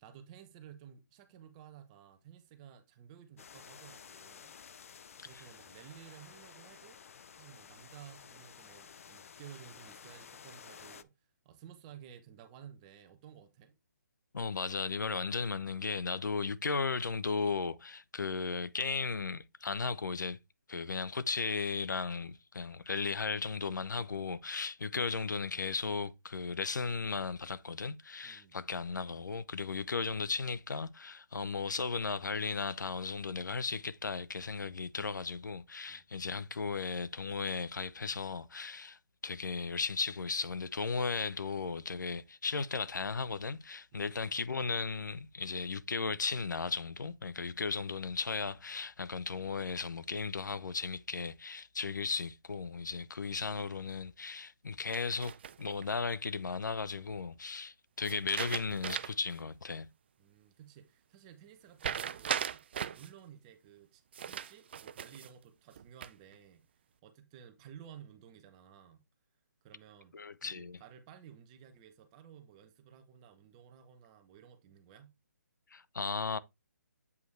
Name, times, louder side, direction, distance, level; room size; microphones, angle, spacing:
voice 1, 0.0-4.5 5.2-7.0 7.4-11.1 11.4-13.7 28.2-28.6 35.9-36.0 43.9-44.4 60.2-62.6 62.9-66.6 67.0-69.0 69.6-75.2, right 9 dB, 20° right, 1.0 m, -54 dB
sound 1, 3.4-11.0, left 7 dB, 50° left, 0.5 m, -53 dB
voice 2, 14.3-20.4 20.7-39.0 39.2-55.3 55.6-59.9 70.1-70.8 75.7-76.4, left 4 dB, 85° left, 0.7 m, -36 dB
sound 2, 54.9-55.8 58.0-59.3 59.7-59.8 61.8-63.1 64.1-65.3 65.7-66.3, right 8 dB, 35° right, 0.4 m, -38 dB
8.2 x 5.2 x 3.3 m
hypercardioid pair, 160°, 10 cm